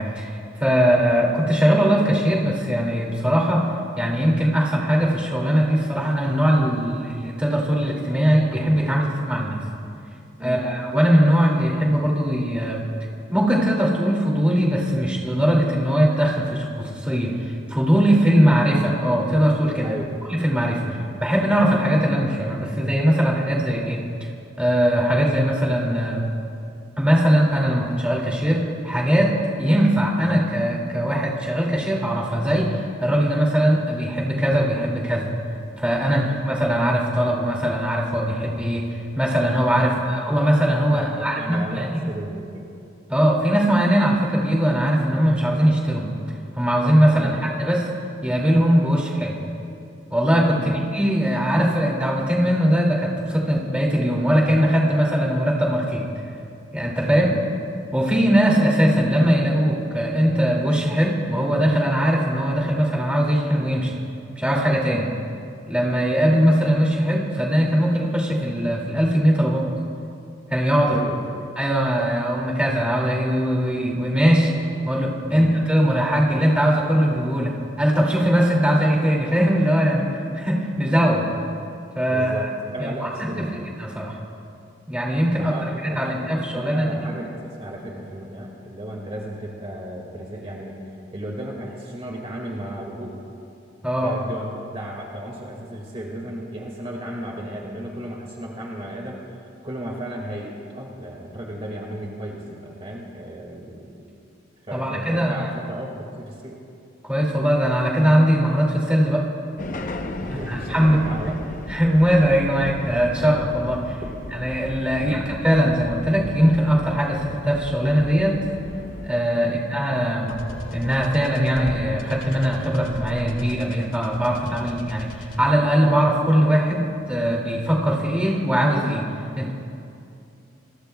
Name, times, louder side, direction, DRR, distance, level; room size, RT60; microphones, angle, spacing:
voice 1, 0.0-3.7 4.0-9.6 10.4-12.8 13.3-20.0 20.3-20.8 21.2-24.0 24.6-26.2 27.0-35.3 35.8-38.9 39.2-41.9 43.1-46.1 46.5-47.9 48.2-49.3 50.1-56.1 56.7-57.3 57.9-63.9 64.4-65.0 65.7-69.7 70.5-71.0 71.6-74.5 74.8-80.1 80.4-81.3 82.0-82.5 82.8-83.1 83.4-83.5 83.8-84.2 84.9-85.5 85.8-86.9 93.8-94.1 104.7-105.5 107.0-109.3 110.3-111.0 111.7-114.0 114.3-118.4 119.0-120.3 120.7-129.1 129.4-129.5, equal, 5° right, -3 dB, 2.4 m, -20 dB
voice 2, 19.8-20.1 20.8-21.0 36.1-36.3 39.8-40.1 40.9-42.6 47.1-47.4 50.6-50.8 57.1-57.4 64.9-65.1 70.9-71.2 75.3-75.5 82.1-83.7 85.4-90.7 91.1-93.2 94.0-104.1 104.7-106.6 110.2-111.4 114.0-114.2 114.9-115.2 119.4-119.6 129.3-129.4, right 1 dB, 30° right, -1 dB, 1.9 m, -34 dB
sound 1, 109.6-119.1, left 1 dB, 40° left, 0.7 m, -36 dB
sound 2, 120.3-127.6, left 1 dB, 80° left, 1.9 m, -38 dB
28.5 x 21.5 x 2.3 m, 2.6 s
head